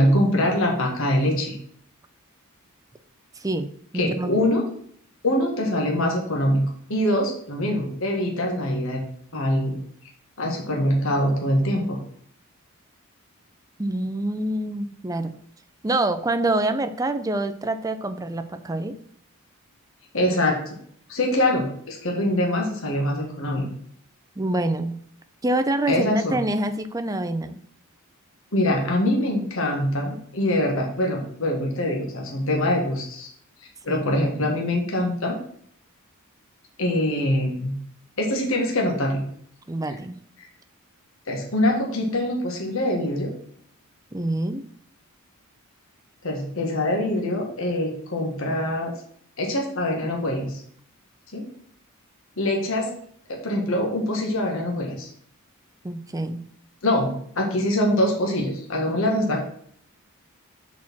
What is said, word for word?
comprar la paca de leche, Sí, que mucho más. uno, uno te sale más económico y dos, lo mismo, te evitas la ida al, al supermercado todo el tiempo. Mm, claro. No, cuando voy a mercar, yo trato de comprarla para acá, ¿eh? Exacto. Sí, claro, es que rinde más y sale más económico. Bueno, ¿qué otra receta Esas tenés son. así con avena? Mira, a mí me encanta, y de verdad, bueno, bueno, te digo, o sea, es un tema de gustos. Pero, por ejemplo, a mí me encanta, eh, esto sí tienes que anotarlo. Vale. Entonces, una coquita en lo posible de vidrio. Mm, Entonces, esa de vidrio, eh, compras, echas avena en hojuelas, ¿sí? Le echas, eh, por ejemplo, un pocillo de avena en hojuelas. ok. No, aquí sí son dos pocillos, hagamos la verdad.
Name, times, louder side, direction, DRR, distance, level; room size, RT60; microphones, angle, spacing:
voice 1, 0.0-1.5 3.9-4.6 5.2-6.6 6.9-9.0 9.3-9.8 10.4-12.0 20.1-20.6 21.1-23.7 25.9-26.4 28.5-33.3 33.8-35.4 36.8-37.7 38.2-39.2 40.4-40.5 41.3-43.3 46.2-48.9 49.4-50.6 51.3-51.5 52.4-52.9 53.3-55.1 56.8-59.4, left 1 dB, 65° left, 1 dB, 1.5 m, -24 dB
voice 2, 3.4-3.7 3.9-4.4 13.8-15.3 15.8-18.9 24.4-24.9 25.4-27.6 33.9-34.0 39.7-40.2 44.1-44.7 55.8-56.5, right 2 dB, 15° right, 9 dB, 0.5 m, -26 dB
6.4 x 4.4 x 6.0 m, 0.62 s
head